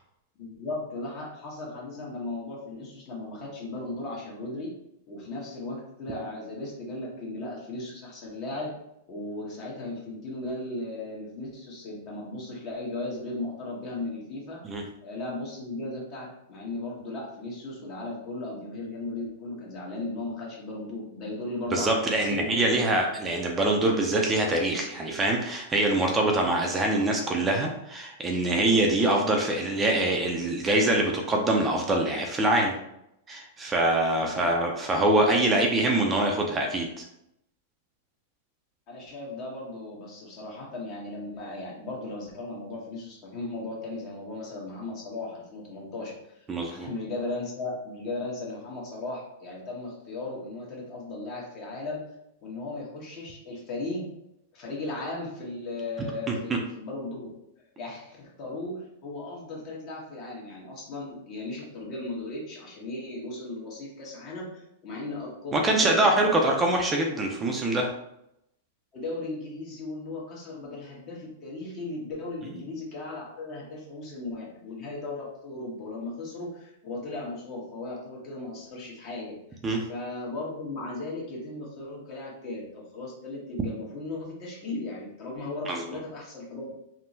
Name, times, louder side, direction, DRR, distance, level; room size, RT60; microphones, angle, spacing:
voice 1, 0.4-4.7 5.1-8.7 9.1-14.6 15.0-22.9 34.2-34.5 38.9-52.0 52.4-54.0 54.5-57.3 57.8-66.3 68.9-79.3 79.9-86.7, left 2 dB, 45° left, -3 dB, 1.2 m, -36 dB
voice 2, 21.7-32.7 33.3-37.0 46.5-46.9 56.3-56.6 65.5-67.9 79.6-79.8 85.7-85.8, right 2 dB, 20° right, 1 dB, 0.5 m, -24 dB
3.5 x 2.1 x 2.7 m, 0.81 s
hypercardioid pair, 105°, 0 cm